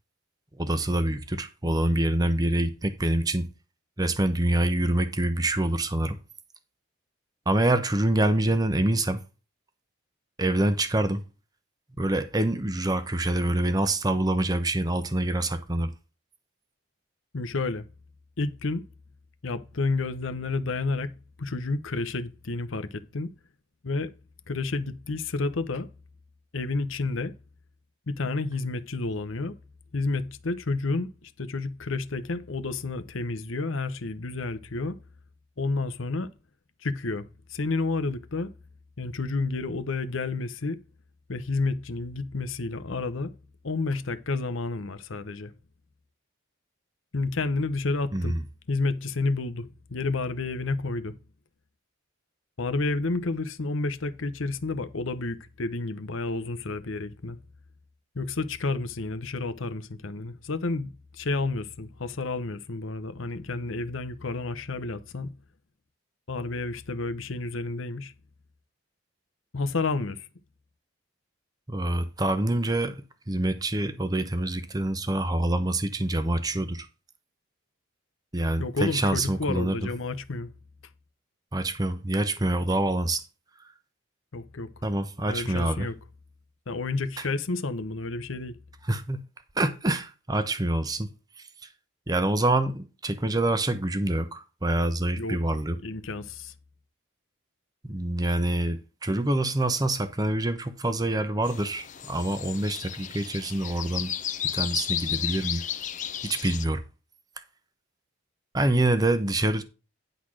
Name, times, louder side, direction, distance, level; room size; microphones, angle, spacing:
voice 1, 0.6-3.5 4.0-6.2 7.5-9.2 10.4-11.2 12.0-15.9 48.1-48.4 71.7-76.9 78.3-79.8 81.5-83.2 84.8-85.9 88.9-89.2 89.6-91.1 92.1-95.8 97.8-104.1 104.5-105.6 106.2-106.8 108.5-109.6, right 1 dB, 20° right, 0.8 m, -26 dB
voice 2, 17.3-17.9 18.4-18.8 19.4-21.1 21.4-23.3 23.8-24.1 24.5-25.9 26.5-27.3 28.1-29.6 29.9-35.0 35.6-36.3 36.8-38.5 39.0-40.8 41.3-43.3 43.6-45.5 47.1-48.3 48.7-51.2 52.6-57.4 58.1-65.3 66.3-68.1 69.5-70.3 78.6-80.5 84.3-84.7 85.3-86.0 86.7-88.6 95.2-95.4 95.8-96.5, left 3 dB, 70° left, 0.8 m, -30 dB
sound 1, 101.4-106.6, left 10 dB, 35° left, 0.5 m, -33 dB
10.0 x 4.0 x 6.2 m
head